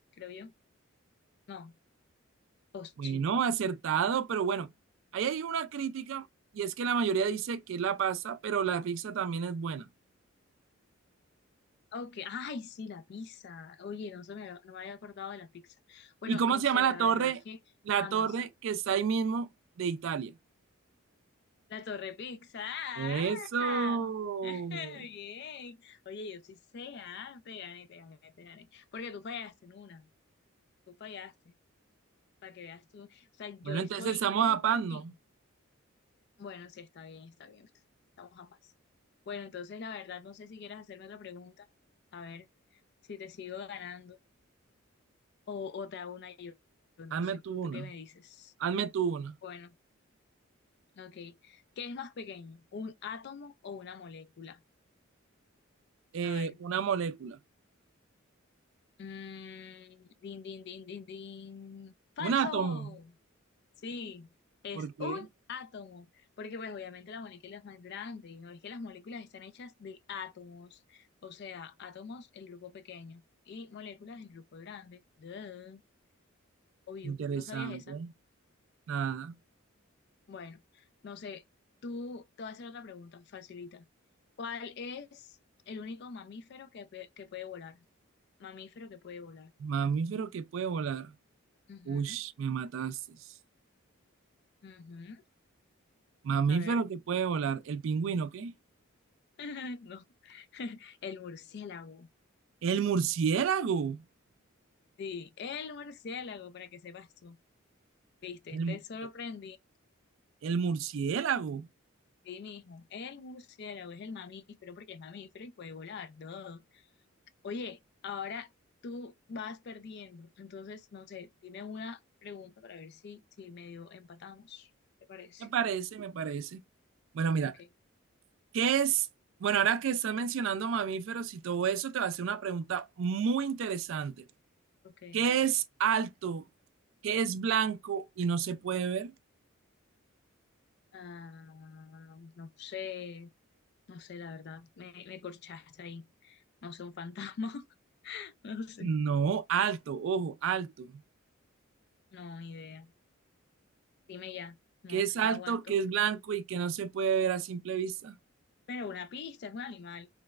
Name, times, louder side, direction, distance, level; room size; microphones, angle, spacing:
voice 1, 0.1-0.5 1.5-1.8 2.7-3.3 11.9-17.6 17.9-18.4 21.7-24.1 24.4-30.1 30.9-31.5 32.4-35.0 36.4-37.7 38.2-38.7 39.3-41.7 42.1-42.5 43.1-44.2 45.5-46.5 47.0-48.5 49.4-49.8 51.0-54.6 56.2-56.6 59.0-63.1 63.8-64.3 64.6-75.8 76.9-78.0 80.3-81.4 81.8-83.9 84.4-85.4 85.7-87.8 88.4-89.5 91.7-92.2 94.6-95.2 96.5-96.8 99.4-102.1 105.0-107.4 108.2-109.6 112.2-116.9 117.4-118.5 118.8-124.7 125.1-125.5 127.4-127.5 134.8-135.2 140.9-143.3 143.9-147.7 148.0-148.9 152.1-152.9 154.1-154.6 154.8-155.7 158.7-160.1, left 5 dB, 55° left, 0.4 m, -43 dB
voice 2, 3.0-4.7 5.1-6.3 6.5-9.9 16.3-17.4 17.9-19.5 19.8-20.3 23.0-24.9 33.7-35.1 47.1-47.9 48.6-49.3 56.1-57.4 62.2-62.9 64.8-65.2 77.0-78.1 78.9-79.4 89.6-91.1 91.9-93.0 96.2-98.5 102.6-104.0 108.5-108.8 110.4-111.7 125.4-126.6 127.1-127.6 128.5-129.1 129.4-134.2 135.1-136.4 137.0-139.1 148.8-150.9 154.9-158.2, right 7 dB, 65° right, 0.3 m, -30 dB
3.2 x 3.0 x 2.3 m
head